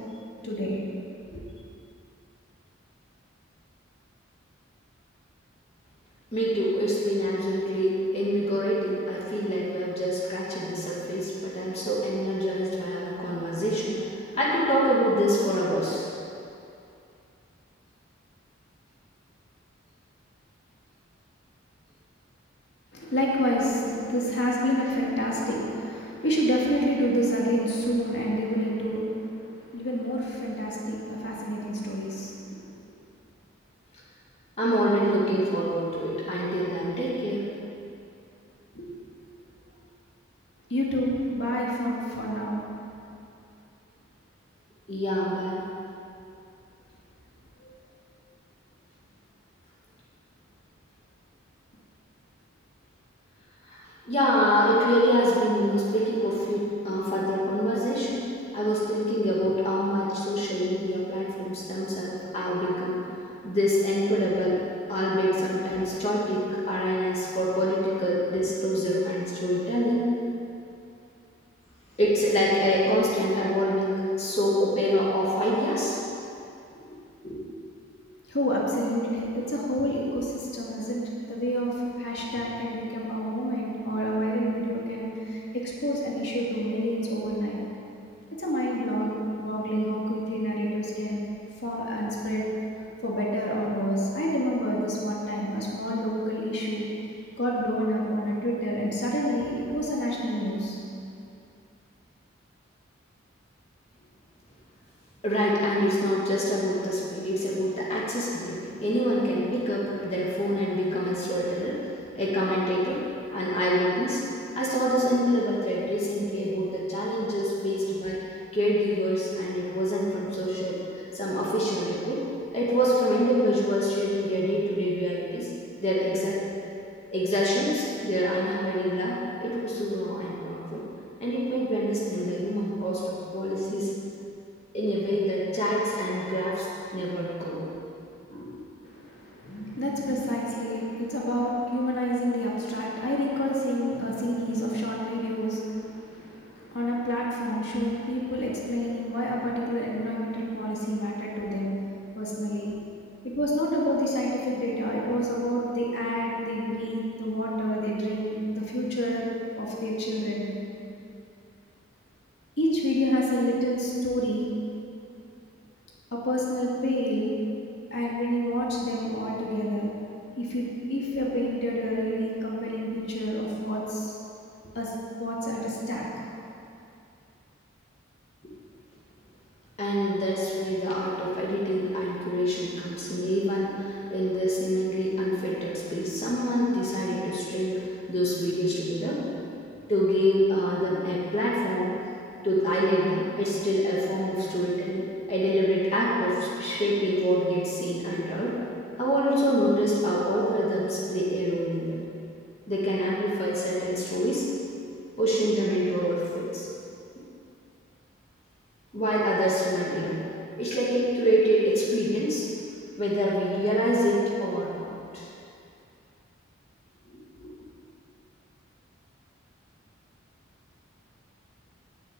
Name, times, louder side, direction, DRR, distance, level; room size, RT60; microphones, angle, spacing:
voice 1, 0.4-0.8 1.3-1.4 22.9-32.7 38.7-38.9 40.7-42.6 47.6-47.7 78.3-81.0 81.3-87.6 88.4-91.3 91.6-92.5 93.0-96.8 97.4-100.8 138.8-151.7 152.2-152.8 153.2-159.3 159.5-160.4 162.6-164.5 166.1-167.3 167.9-169.9 170.4-174.1 174.7-174.9 175.2-176.0, equal, 60° left, -4 dB, 2.5 m, -28 dB
voice 2, 6.3-16.1 34.6-37.5 44.9-45.6 53.6-58.2 58.5-63.0 63.4-64.6 64.9-70.1 72.0-76.0 76.7-76.8 77.2-77.5 105.2-111.8 112.2-113.0 113.3-114.2 114.6-118.2 118.5-122.2 122.5-125.5 125.8-126.4 127.1-130.8 131.2-133.9 134.7-136.7 136.9-137.6 138.3-138.5 179.8-189.2 189.9-191.9 192.4-198.5 198.9-202.0 202.7-204.5 205.2-206.7 208.9-210.2 210.6-212.5 213.0-215.3 217.4-217.6, equal, 30° left, -6 dB, 2.0 m, -26 dB
10.5 x 7.2 x 9.0 m, 2.6 s
head